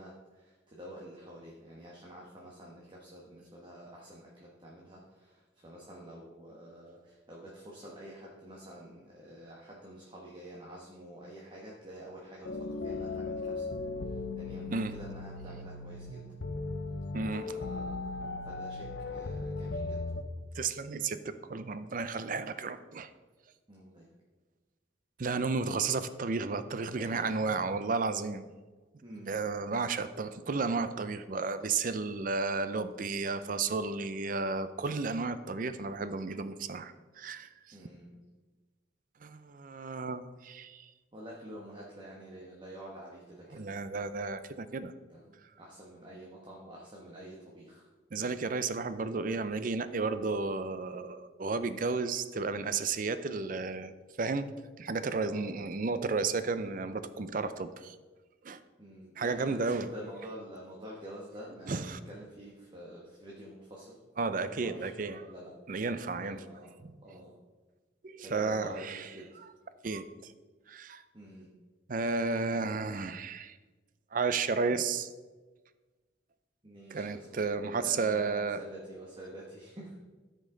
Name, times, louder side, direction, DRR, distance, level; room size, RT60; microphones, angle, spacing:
voice 1, 0.0-13.7 14.4-16.2 17.4-20.0 23.7-24.1 27.0-27.7 29.0-29.4 37.7-38.2 41.1-43.7 45.1-47.9 55.2-55.6 58.8-64.0 64.6-65.5 66.2-67.4 68.2-69.4 71.1-71.5 76.6-80.0, right 1 dB, 25° right, -4 dB, 1.2 m, -48 dB
sound 1, 12.4-20.2, left 3 dB, 60° left, 0.6 m, -37 dB
voice 2, 17.1-17.6 20.6-23.1 25.2-28.5 29.3-37.5 39.2-40.9 43.5-44.9 48.1-53.9 54.2-54.5 54.8-57.9 58.4-58.6 59.2-59.9 61.7-62.0 64.2-65.2 65.7-66.4 68.0-69.1 69.8-70.3 70.7-71.0 71.9-73.6 74.1-75.1 76.9-78.6, right 4 dB, 45° right, 12 dB, 0.5 m, -33 dB
13.5 x 5.3 x 3.8 m, 1.3 s
head